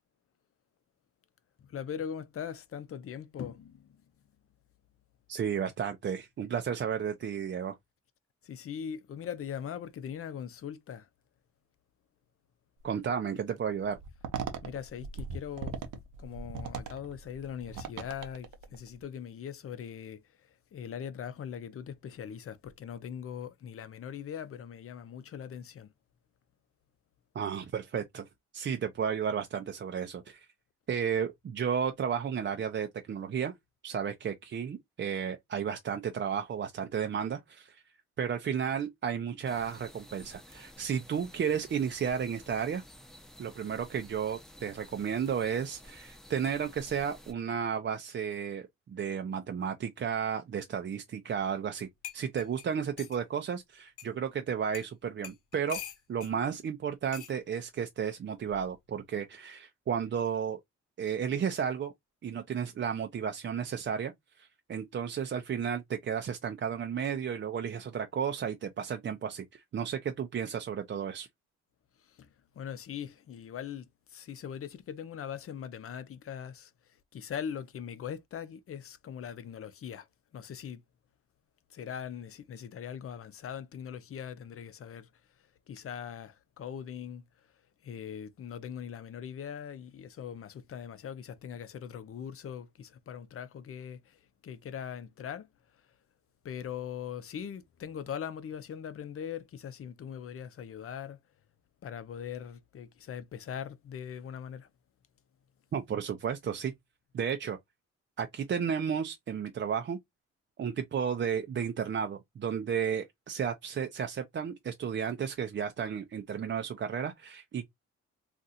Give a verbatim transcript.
Hola Pedro, ¿cómo estás? Tanto tiempo. Sí, bastante. Un placer saber de ti, Diego. Sí, sí, pues mira, te llamaba porque tenía una consulta. Contame, ¿en qué te puedo ayudar? Mira, sabéis que quiero, como acabo de salir de la universidad, necesito que me guíes sobre el área de trabajo en la que tú te especializas, porque no tengo ni la menor idea, pero me llama mucho la atención. Ah, perfecto. Sí, te puedo ayudar bastante sobre eso. Eh, yo trabajo en el área de tecnología. Sabes que aquí eh, hay bastante trabajo, bastante demanda, pero al final hay mucha recompensa. Si tú quieres iniciar en esta área, lo primero que yo te recomiendo es tener, aunque sea una base de matemática, de estadística, algo así. Si te gustan ese tipo de cosas, yo creo que te va a ir súper bien. Pero lo más importante es que estés motivado, porque cuando eh, eliges algo y no tienes la motivación necesaria, entonces al final te quedas estancado en el medio y luego eliges otra cosa y te pasa el tiempo así. No sé qué tú piensas sobre todo eso. Bueno, sí, igual sí se podría decir que tengo una base en matemáticas. Quizás lo que me cuesta qui- es como la tecnología. No sé si será, necesi- necesitaré algo avanzado en tecnología, tendré que saber quizás coding, eh, no tengo ni la menor idea y eso me asusta demasiado, quizás tenga que hacer otro curso, quizás para un trabajo que, que quiera entrar, pero sí, tengo toda la motivación de aprender, quizás si tú me podrías ayudar para poder eh, quizás empezar de buena manera. No, por supuesto, sí. De hecho, aquí tenemos en mi trabajo un tipo de, de internado donde se, ace- se aceptan estudiantes que ya están en, en términos de su carrera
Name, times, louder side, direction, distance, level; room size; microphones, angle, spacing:
voice 1, 1.6-4.0 8.4-11.1 14.6-15.8 16.2-25.9 72.0-80.1 80.3-80.8 81.7-85.1 85.7-87.2 87.8-95.5 96.4-101.2 101.8-104.7, left 8 dB, 45° left, 0.6 m, -41 dB
voice 2, 5.3-7.8 12.8-14.0 27.3-28.3 28.5-30.5 30.9-33.5 33.8-37.8 38.2-42.8 43.4-51.9 52.1-55.8 56.1-60.6 61.0-61.9 62.2-64.1 64.4-71.3 105.7-106.7 107.1-107.6 108.2-110.0 110.6-117.7, right 7 dB, 40° right, 0.5 m, -33 dB
sound 1, 13.9-18.9, right 6 dB, 80° right, 0.9 m, -39 dB
sound 2, 39.4-47.3, equal, ahead, 0.8 m, -53 dB
sound 3, 51.7-51.8 52.0-53.2 54.0-54.1 54.7-54.9 55.2-56.3 57.1-57.3 58.5-58.7, left 10 dB, 85° left, 0.9 m, -44 dB
2.5 x 2.5 x 4.1 m
cardioid pair, 90°, 30 cm